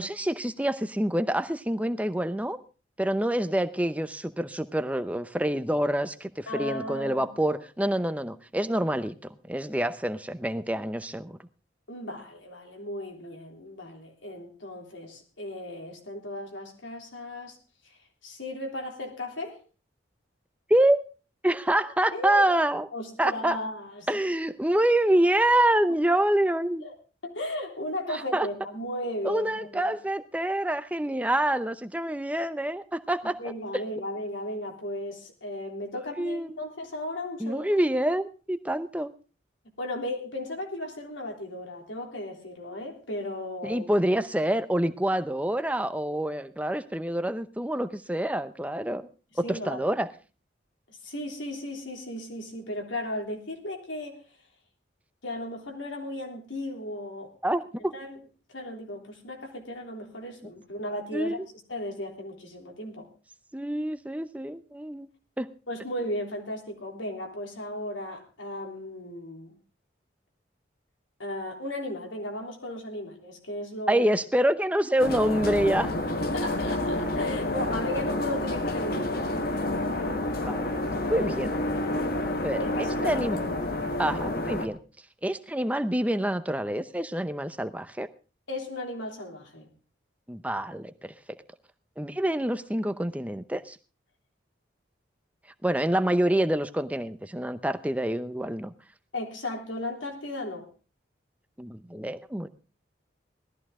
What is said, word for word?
No sé si existía hace cincuenta, hace cincuenta igual no, pero no es de aquellos súper, súper freidoras que te fríen con el Ah, vapor. No, no, no, no, no. Es normalito. Es de hace, no sé, veinte años seguro. vale, vale, muy bien, vale. Entonces, eh, está en todas las casas. ¿Sirve para hacer café? ¡Ostras! Muy bien, Jolly. Una cafetera, muy bien. Una cafetera, genial. Lo has hecho muy bien, ¿eh? Venga, venga, venga, venga, pues eh, me toca a mí Muy, entonces ahora un segundo. muy bien, y tanto. Bueno, me- pensaba que iba a ser una batidora, tengo que decirlo, ¿eh? Y Pero podría ser, o licuadora, o, eh, claro, exprimidora de zumo, lo que sea, claro. O sí, bueno, tostadora. sí, sí, sí, sí, sí, sí, sí, pero claro, al decirme que, que a lo mejor no era muy antiguo Ah, y tal, claro, digo, pues una cafetera a lo mejor es una batidora sí, existe desde hace muchísimo tiempo. sí, sí, sí. Mm. Pues muy bien, fantástico. Venga, pues ahora am, ah, un animal. Venga, vamos con los animales, que es Ay, lo... espero que no sea un hombre ya. No, a ver que no puedo utilizar el nombre. Vale, muy bien. A ver, este Básica. animal. Ajá, muy bien. ¿Este animal vive en la naturaleza? ¿Es un animal salvaje? Es un animal salvaje. Vale, perfecto. ¿Vive en los cinco continentes? Bueno, en la mayoría de los continentes, en Antártida igual no. Exacto, la Antártida no. Vale, muy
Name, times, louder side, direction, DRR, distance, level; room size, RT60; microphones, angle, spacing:
voice 1, 0.0-2.6 3.0-9.1 9.5-11.4 20.7-21.0 21.4-22.8 23.2-23.6 24.1-26.8 28.1-28.5 29.2-33.4 36.2-36.6 37.4-39.1 43.6-49.0 49.4-50.1 57.4-57.9 61.1-61.4 63.5-65.1 65.4-65.5 73.9-75.9 79.9-80.1 80.4-80.7 81.1-81.5 82.4-82.6 83.0-83.4 84.0-84.8 85.2-88.1 90.3-91.4 92.0-93.8 95.6-98.7 101.6-102.5, right 1 dB, 10° right, 11 dB, 0.7 m, -26 dB
voice 2, 6.5-7.5 11.9-17.6 17.8-17.9 18.2-19.6 22.1-22.4 22.9-24.2 26.8-26.9 27.2-30.0 33.4-37.8 39.8-43.9 49.4-49.8 51.0-54.2 55.2-57.3 57.9-58.2 58.5-61.4 61.7-63.1 65.7-69.5 71.2-74.1 76.3-79.5 81.0-81.4 82.6-83.5 88.5-89.7 99.1-100.7, left 1 dB, 90° left, 2 dB, 3.5 m, -36 dB
sound 1, 75.0-84.7, left 1 dB, 50° left, 1.4 m, -29 dB
18.5 x 13.5 x 3.7 m, 0.35 s
head